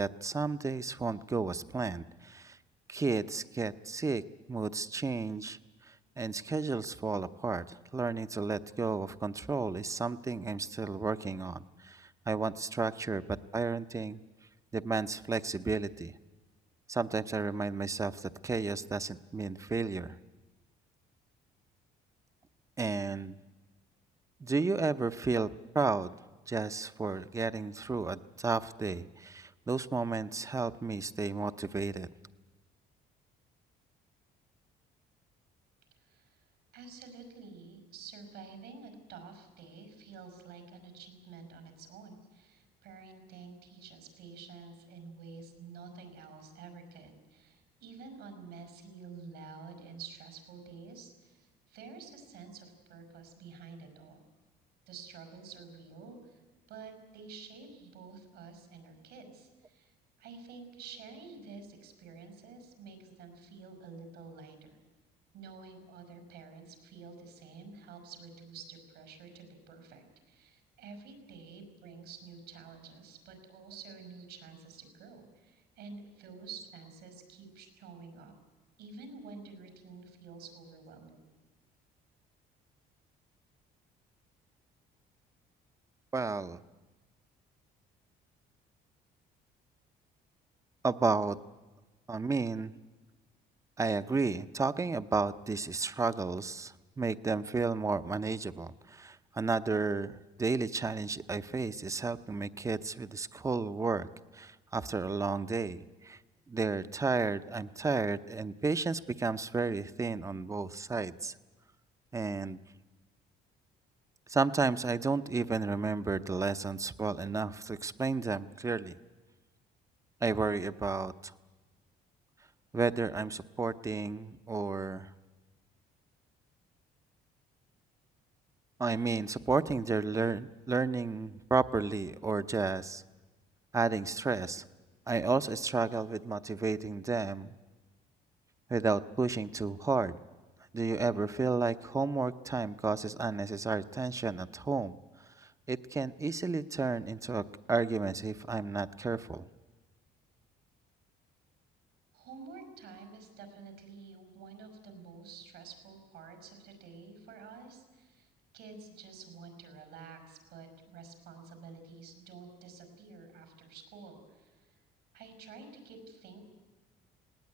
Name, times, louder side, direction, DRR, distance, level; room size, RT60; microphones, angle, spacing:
voice 1, 0.0-2.6 2.9-4.2 4.5-14.2 14.7-16.2 16.9-20.2 22.8-23.4 24.4-26.1 26.5-32.1 86.1-86.6 90.8-91.4 92.1-92.7 93.8-104.1 104.3-106.2 106.5-111.3 112.1-112.6 114.3-119.0 120.2-121.3 122.7-125.1 128.8-133.0 133.7-134.6 135.1-137.5 138.7-140.2 140.7-145.0 145.4-147.4 147.7-149.5, right 4 dB, 20° right, 13 dB, 0.7 m, -32 dB
voice 2, 36.0-36.5 36.7-54.2 54.9-56.4 56.7-64.8 65.3-78.3 78.8-81.2 152.1-164.8 165.1-166.4, right 5 dB, 90° right, 7 dB, 5.7 m, -50 dB
19.5 x 18.0 x 9.6 m, 1.3 s
cardioid pair, 110°, 17 cm